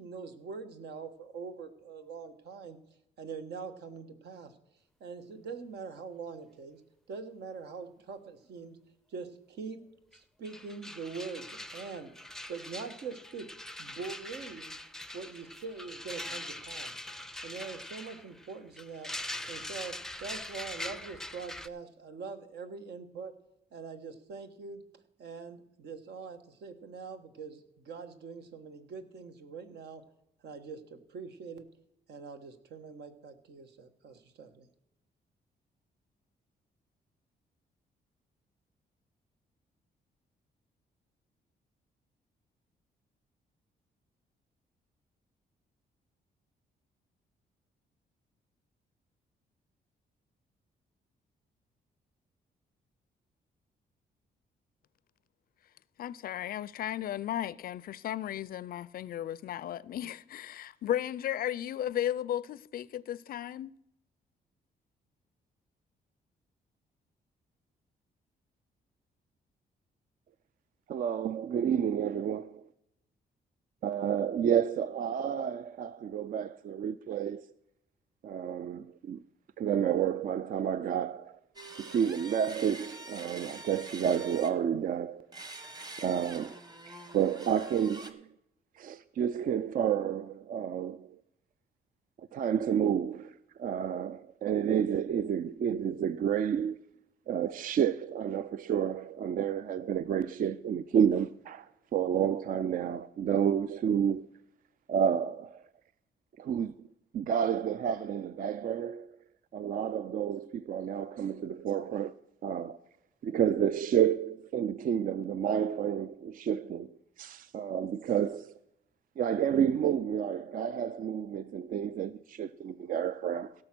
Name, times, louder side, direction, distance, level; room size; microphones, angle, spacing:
voice 1, 0.0-2.8 3.2-4.6 5.0-6.8 7.1-8.8 9.1-9.8 10.1-12.1 12.5-13.5 13.8-14.8 15.1-16.9 17.4-19.1 19.5-19.9 20.2-23.3 23.7-24.8 25.2-30.0 30.4-31.7 32.1-34.7, right 5 dB, 80° right, 1.4 m, -43 dB
sound 1, 10.1-10.2 10.4-21.7, left 1 dB, 5° left, 0.5 m, -42 dB
voice 2, 56.0-63.7, left 11 dB, 60° left, 0.4 m, -35 dB
voice 3, 70.9-72.6 73.8-77.4 78.2-79.2 79.6-81.4 81.8-85.3 86.0-86.6 86.9-88.2 88.8-91.2 92.3-96.8 97.3-104.2 104.9-105.6 106.4-106.7 107.1-109.1 109.5-112.1 112.4-112.8 113.2-116.9 117.2-118.5 119.2-123.5, right 8 dB, 55° right, 0.4 m, -30 dB
sound 2, 81.6-84.8 85.3-88.1, right 2 dB, 25° right, 1.1 m, -46 dB
17.0 x 6.4 x 6.0 m
cardioid pair, 115°, 17 cm